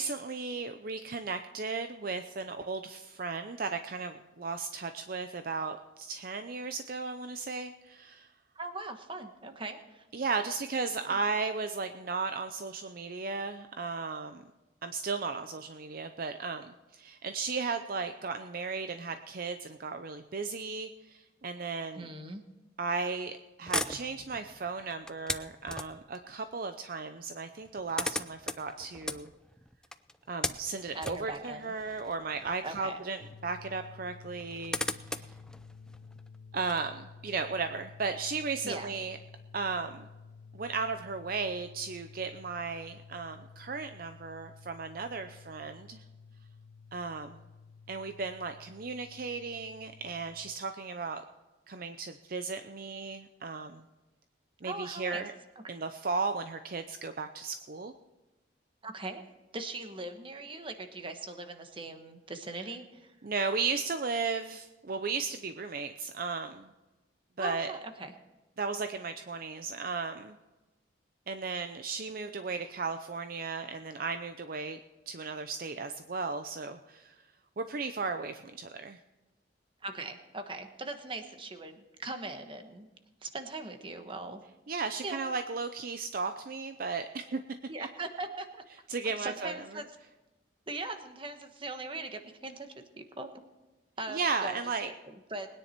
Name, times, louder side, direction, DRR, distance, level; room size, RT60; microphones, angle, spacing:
voice 1, 0.0-8.3 10.1-14.4 14.8-22.1 22.8-29.3 30.3-35.3 36.5-39.2 39.5-40.1 40.5-46.0 46.9-47.4 47.9-51.2 51.7-53.8 54.6-55.3 55.7-57.9 63.2-66.7 67.4-67.7 68.6-70.4 71.3-74.8 75.1-77.2 77.6-79.0 84.7-87.4 87.8-87.9 88.9-89.8 94.1-94.9, right 4 dB, 50° right, 8 dB, 0.6 m, -35 dB
voice 2, 8.5-10.1 11.1-11.2 22.0-22.4 30.9-31.7 32.6-33.0 38.6-38.9 54.6-55.2 55.6-55.8 58.8-59.2 59.5-63.2 67.4-68.1 79.8-82.9 83.2-84.4 85.0-85.3 87.7-88.6 89.0-89.9 90.7-93.3 94.0-94.6 94.8-95.5, right 2 dB, 25° right, 7 dB, 1.2 m, -40 dB
sound 1, 23.6-26.2 27.2-27.3 27.5-33.0 33.3-33.4 34.3-36.8, left 1 dB, 5° left, 0.4 m, -38 dB
sound 2, 33.2-50.6, left 5 dB, 80° left, 1.3 m, -52 dB
20.5 x 10.0 x 4.5 m, 1.1 s
head